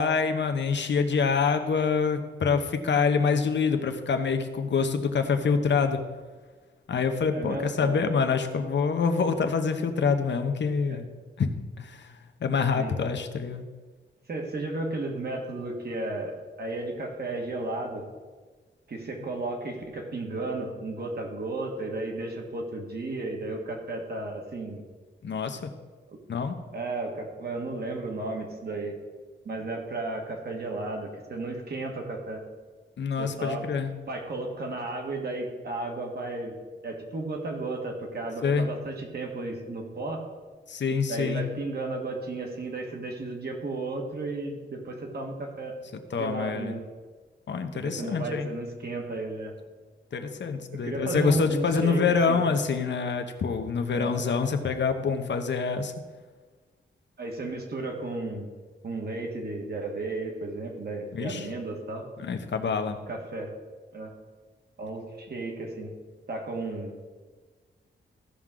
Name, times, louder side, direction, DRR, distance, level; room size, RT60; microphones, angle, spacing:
voice 1, 0.0-6.0 6.9-11.0 11.4-11.5 11.8-12.1 12.4-13.7 25.2-25.7 26.3-26.5 33.0-33.9 38.4-38.7 40.7-41.5 46.1-46.7 47.5-48.5 50.1-55.9 61.1-61.5 62.2-63.0, left 5 dB, 65° left, 7 dB, 0.9 m, -26 dB
voice 2, 7.3-8.0 10.9-11.0 12.7-13.0 14.3-18.0 18.9-24.8 26.1-26.2 26.7-28.9 29.4-32.4 33.2-33.6 34.1-36.5 36.8-40.2 41.1-45.7 46.1-46.9 47.8-49.5 50.7-52.4 53.9-54.1 57.2-58.5 58.8-62.0 63.1-63.5 63.9-64.1 64.8-65.9 66.3-67.1, right 2 dB, 55° right, 1 dB, 1.6 m, -34 dB
15.0 x 6.1 x 3.8 m, 1.4 s
wide cardioid pair, 170°, 20 cm